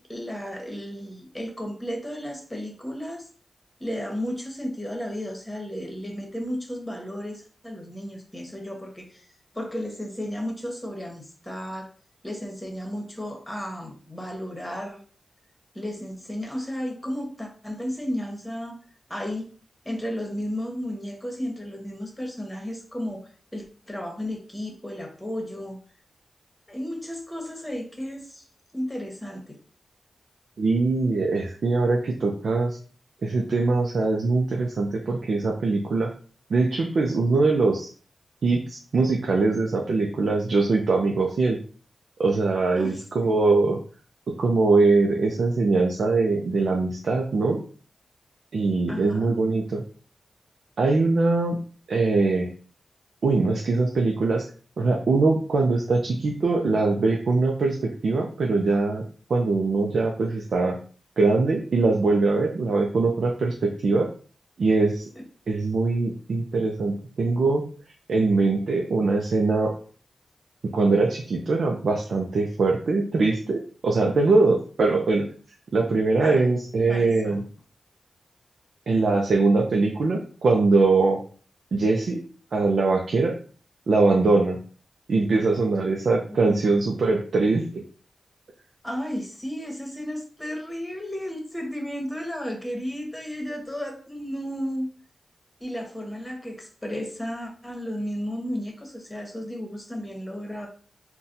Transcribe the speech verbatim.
la el el completo de las películas le da mucho sentido a la vida, o sea, le le mete muchos valores a los niños, pienso yo, porque porque les enseña mucho sobre amistad, les enseña mucho a valorar, les enseña, o sea, hay como tanta enseñanza ahí entre los mismos muñecos y entre los mismos personajes, como el trabajo en equipo, el apoyo. Hay muchas cosas ahí que es interesante. Y es que ahora que tocas ese tema, o sea, es muy interesante porque esa película, de hecho, pues uno de los hits musicales de esa película es Yo soy tu amigo fiel. O sea, Ay, es sí. como, como ver esa enseñanza de, de la amistad, ¿no? Y es muy Ajá. bonito. Hay una, eh, uy, no es que esas películas, o sea, uno cuando está chiquito las ve con una perspectiva, pero ya cuando uno ya pues está grande y las vuelve a ver, la ve con otra perspectiva y es, es muy interesante. Tengo en mente una escena cuando era chiquito, era bastante fuerte, triste, o sea, tengo dos, pero bueno, la primera A ver, es... ¿cuáles eh, son? en la segunda película, cuando Jessie a la vaquera la abandona y empieza a sonar esa canción súper triste. Ay, sí, esa escena es terrible, el sentimiento de la vaquerita y ella toda, no. Y la forma en la que expresa a los mismos muñecos, o sea, esos dibujos también logra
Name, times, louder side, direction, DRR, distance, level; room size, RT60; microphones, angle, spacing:
voice 1, 0.0-3.3 3.8-11.9 12.2-15.0 15.7-18.8 19.1-19.5 19.8-25.8 26.7-28.5 28.7-29.6 42.7-43.4 48.9-49.3 65.1-65.3 76.2-76.5 76.9-77.4 86.3-86.7 88.8-94.9 95.6-100.7, equal, 15° left, 2 dB, 1.1 m, -33 dB
voice 2, 30.6-32.8 33.2-36.1 36.5-37.9 38.4-41.6 42.2-43.8 44.3-47.6 48.5-49.8 50.8-51.6 51.9-52.5 53.2-54.5 54.8-60.8 61.2-64.1 64.6-65.1 65.5-67.7 68.1-69.7 70.7-75.3 75.7-77.4 78.9-81.2 81.7-82.2 82.5-83.3 83.9-84.6 85.1-87.8, right 3 dB, 75° right, 0 dB, 0.5 m, -22 dB
3.9 x 2.2 x 2.6 m, 0.40 s
cardioid pair, 65°, 0 cm